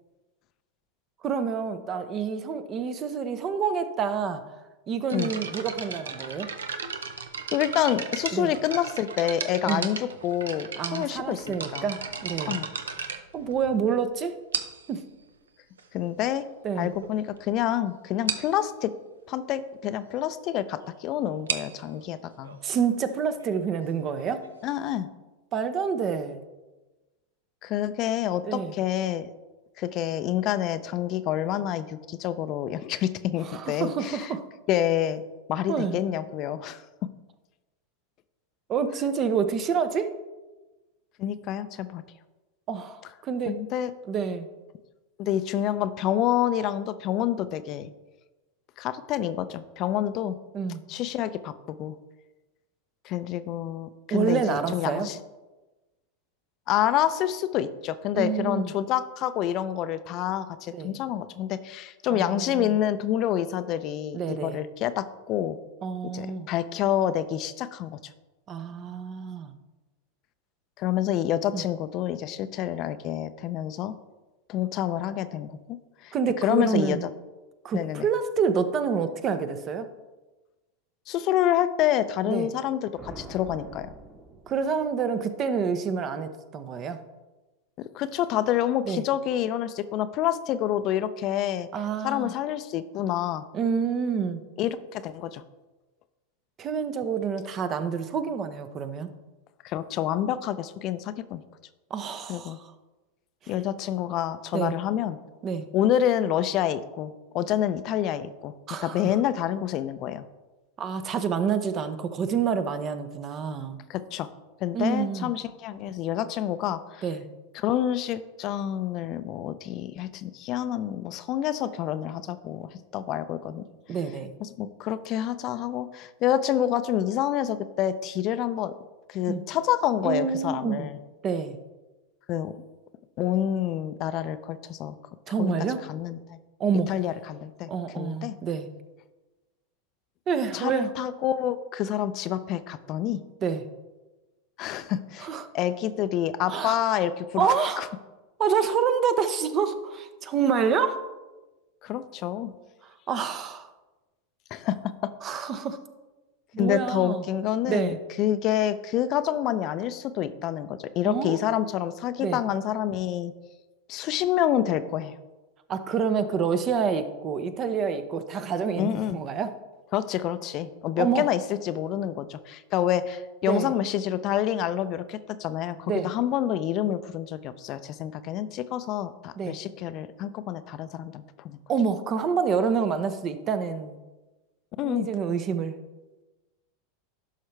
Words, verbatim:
그러면 나 이 성 이 수술이 성공했다 음. 이거는 누가 판단한 거예요? 일단 수술이 음. 끝났을 때 애가 안 음. 죽고 아 숨을 쉬고 있습니다. 살았으니까? 네. 어. 어 뭐야 몰랐지? 근데 네. 알고 보니까 그냥 그냥 플라스틱 판때 그냥 플라스틱을 갖다 끼워 놓은 거예요, 장기에다가. 진짜 플라스틱을 그냥 넣은 거예요? 예예. 말도 안 돼. 그게 어떻게 네. 그게 인간의 장기가 얼마나 유기적으로 연결이 돼 있는데 그게 말이 응. 되겠냐고요. 어 진짜 이거 어떻게 실화지? 그니까요. 제 말이요. 어 근데 근데 네. 근데 이 중요한 건 병원이랑도 병원도 되게 카르텔인 거죠. 병원도 음. 쉬쉬하기 바쁘고 그리고 원래는 알았어요? 알았을 수도 있죠. 근데 음. 그런 조작하고 이런 거를 다 같이 동참한 거죠. 근데 좀 양심 있는 동료 의사들이 네네. 이거를 깨닫고 어. 이제 밝혀내기 시작한 거죠. 아. 그러면서 이 여자친구도 음. 이제 실체를 알게 되면서 동참을 하게 된 거고. 근데 그러면서 이 여자 그 네네네. 플라스틱을 넣었다는 건 어떻게 알게 됐어요? 수술을 할 때 다른 네. 사람들도 같이 들어가니까요. 그 사람들은 그때는 의심을 안 했었던 거예요? 그쵸. 다들 어머 네. 기적이 일어날 수 있구나. 플라스틱으로도 이렇게 아. 사람을 살릴 수 있구나. 음. 이렇게 된 거죠. 표면적으로는 다 남들을 속인 거네요, 그러면? 그렇죠. 완벽하게 속인 사기꾼인 거죠. 아. 그리고 여자친구가 전화를 네. 하면 네. 오늘은 러시아에 있고 어제는 이탈리아에 있고 그러니까 맨날 다른 곳에 있는 거예요. 아 자주 만나지도 않고 거짓말을 많이 하는구나. 그쵸. 근데 음. 참 신기한 게 여자친구가 네. 결혼식장을 뭐 어디 하여튼 희한한 뭐 성에서 결혼을 하자고 했다고 알고 있거든요. 네네. 그래서 뭐 그렇게 하자 하고 여자친구가 좀 이상해서 그때 딜을 한번 그 음. 찾아간 거예요. 음. 그 사람을. 네. 그 온 나라를 걸쳐서 그 정말요? 갔는데 어머. 이탈리아를 갔는데 어, 근데 어. 네. 네, 차를 왜? 타고 그 사람 집 앞에 갔더니 네. 애기들이 아빠 이렇게 부르고 아, 나 소름 돋았어. 정말요? 그렇죠. 아. 근데 뭐야. 더 웃긴 거는 네. 그게 그 가정만이 아닐 수도 있다는 거죠. 이렇게 어? 이 사람처럼 사기당한 네. 사람이 수십 명은 될 거예요. 아 그러면 그 러시아에 있고 이탈리아에 있고 다 가정이 음, 있는 건가요? 그렇지 그렇지. 몇 어머. 개나 있을지 모르는 거죠. 그러니까 왜 영상 네. 메시지로 달링 알러뷰 이렇게 했댔잖아요. 거기다 네. 한 번도 이름을 부른 적이 없어요. 제 생각에는 찍어서 다 네. 몇십 개를 한꺼번에 다른 사람들한테 보낸 거죠. 어머 그럼 한 번에 여러 명을 만날 수도 있다는 음. 이제는 의심을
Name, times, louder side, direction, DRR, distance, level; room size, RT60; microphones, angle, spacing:
voice 1, 1.2-4.4 4.9-6.5 8.3-8.5 9.7-9.8 10.8-12.6 13.3-14.4 14.9-15.0 16.6-16.9 22.6-24.4 25.5-26.4 28.4-28.7 33.4-34.4 35.7-36.0 38.7-40.1 42.7-43.6 44.1-44.4 50.5-50.8 54.1-55.1 58.1-58.7 60.7-60.9 62.1-62.8 64.1-64.6 65.8-66.5 68.5-69.5 71.5-71.6 76.1-77.0 77.6-79.9 82.3-82.5 84.5-87.0 88.9-89.0 91.7-92.3 93.5-94.5 96.6-99.1 101.9-102.6 103.4-103.5 104.5-104.8 105.4-105.7 108.7-109.0 110.8-113.8 114.7-115.3 117.0-117.3 123.9-124.3 129.3-129.4 130.0-130.9 131.2-131.6 135.3-135.8 136.6-136.9 137.7-138.7 140.3-140.9 143.4-143.6 145.2-145.5 146.5-146.8 147.4-147.8 148.4-151.1 153.1-153.7 155.2-155.8 156.5-157.2 157.7-158.0 161.0-161.4 162.2-162.4 165.7-169.5 171.0-171.3 173.5-173.7 175.9-176.1 179.4-179.6 181.7-184.0 184.8-185.8, right 6 dB, 35° right, 10 dB, 0.7 m, -27 dB
sound 1, 5.1-13.9 14.5-15.0 15.8-15.9 16.5-16.6 16.9-17.1 17.4-17.5 17.8-17.9 18.3-18.6 21.2-24.7, right 6 dB, 80° right, 0.6 m, -35 dB
voice 2, 7.5-11.9 12.5-12.7 15.9-16.4 16.8-18.9 19.3-22.6 24.6-25.1 27.6-29.3 29.8-34.3 34.7-35.2 35.5-36.8 41.2-42.0 43.5-43.9 45.2-47.9 48.8-50.4 50.9-52.0 53.0-55.2 56.7-65.6 66.1-68.0 70.8-73.9 74.5-77.1 77.7-78.1 81.1-83.9 87.9-91.7 92.0-93.4 94.6-95.4 99.6-101.4 102.3-102.6 103.5-105.2 105.7-108.5 108.8-110.2 113.9-114.3 114.6-117.0 117.5-123.6 124.4-128.7 129.1-131.0 132.3-132.5 133.2-135.0 135.4-135.5 135.9-136.4 136.9-137.7 138.0-138.4 140.5-143.2 144.6-147.9 151.8-152.5 154.5-155.1 156.6-163.3 163.9-165.2 168.8-169.2 169.9-181.6 184.8-185.1, left 11 dB, 45° left, 12 dB, 0.5 m, -28 dB
sound 2, 83.0-85.2, right 2 dB, 20° right, 1.3 m, -45 dB
11.5 x 5.6 x 3.3 m, 1.1 s
hypercardioid pair, 90°, 0 cm